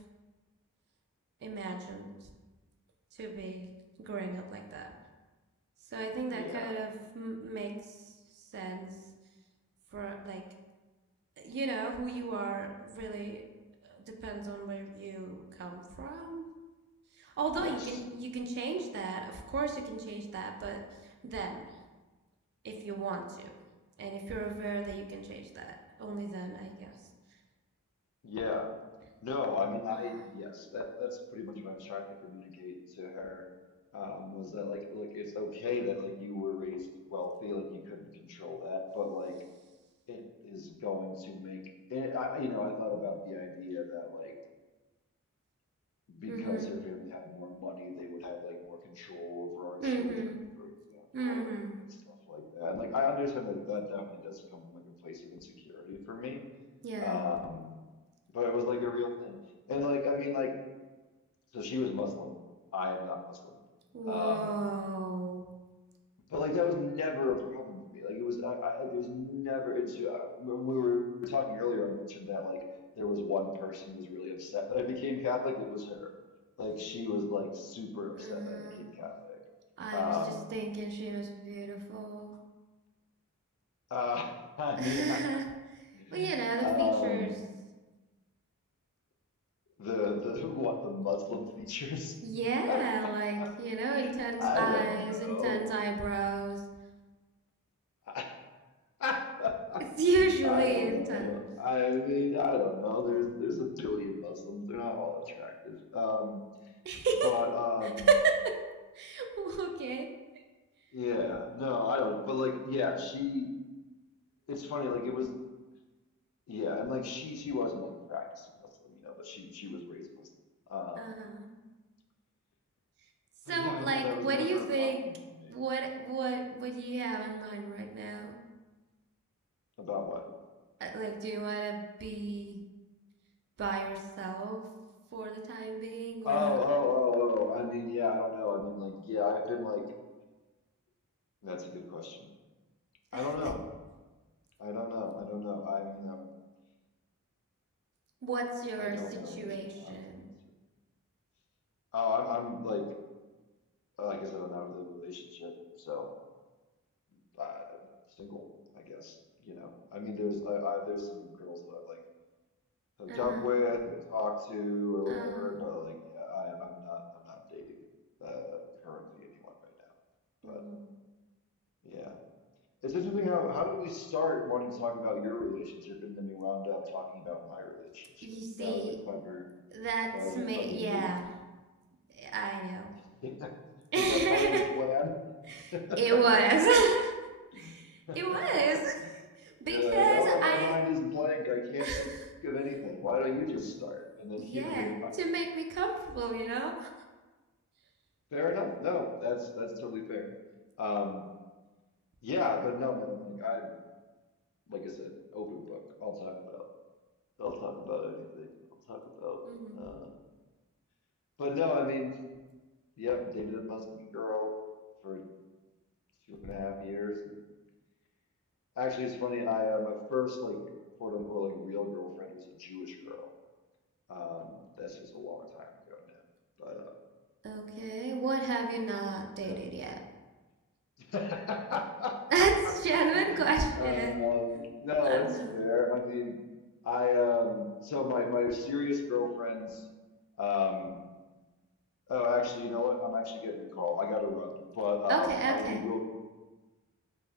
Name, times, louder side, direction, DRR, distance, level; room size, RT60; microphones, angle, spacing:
voice 1, 1.4-2.1 3.2-3.7 4.0-4.9 5.9-7.7 8.5-8.9 9.9-10.4 11.4-13.4 13.8-16.4 17.2-20.8 21.2-21.6 22.6-23.5 24.0-27.0 29.9-30.2 46.3-46.7 49.8-50.4 51.1-51.8 56.8-57.3 63.9-65.4 78.2-78.9 79.8-82.4 84.8-85.8 86.1-87.4 92.2-96.6 100.0-101.4 106.8-107.3 107.8-108.5 109.0-110.1 121.0-121.5 123.5-125.0 125.5-128.4 130.8-132.6 133.6-134.6 135.1-136.6 143.1-143.3 148.2-149.0 149.3-150.3 163.1-163.5 165.1-165.7 170.4-170.9 178.2-179.0 179.7-180.1 180.3-181.3 182.1-182.9 183.9-184.6 185.5-187.1 187.6-189.1 189.4-190.7 191.8-192.2 194.4-196.9 209.4-209.8 227.4-230.0 232.3-234.2 235.0-235.6 245.1-245.8, right 4 dB, 50° right, 4 dB, 0.3 m, -33 dB
voice 2, 6.3-6.7 17.6-17.8 28.2-28.8 29.2-33.4 33.9-39.3 40.1-41.6 41.9-44.3 46.1-50.2 50.6-51.5 52.1-56.4 57.0-57.8 58.3-59.4 59.7-60.5 61.5-62.4 62.7-63.6 64.1-64.6 66.3-72.6 73.0-76.1 76.6-79.4 79.9-80.5 83.9-85.2 85.9-86.3 86.6-87.4 89.8-92.1 92.7-92.9 93.4-93.5 93.9-94.1 94.4-95.6 98.1-98.3 99.0-99.8 100.4-106.4 107.2-108.1 110.9-113.5 114.5-115.3 116.5-120.1 120.7-121.1 123.5-124.9 125.4-125.5 129.8-130.3 136.3-139.8 141.4-142.3 143.1-143.6 144.6-146.3 148.8-149.6 149.8-149.9 151.9-152.9 154.0-156.1 157.4-157.8 158.2-158.5 158.7-159.2 159.4-162.0 163.0-167.8 168.2-169.5 170.4-170.7 171.8-172.2 172.8-179.5 180.1-181.1 183.2-183.5 183.9-185.1 185.7-186.2 187.5-188.6 189.6-192.1 192.4-195.1 198.3-200.3 200.8-201.3 202.2-203.7 204.7-206.7 207.4-208.5 208.9-209.4 209.7-210.1 211.4-212.2 213.0-214.5 215.0-215.2 216.3-217.3 218.8-220.6 221.0-223.3 224.1-226.0 226.6-227.0 229.4-229.6 231.1-232.2 233.3-233.4 233.8-236.4 236.8-239.8 240.4-241.0 242.1-246.0, left 4 dB, 70° left, 4 dB, 0.4 m, -34 dB
2.6 x 2.3 x 3.3 m, 1.2 s
head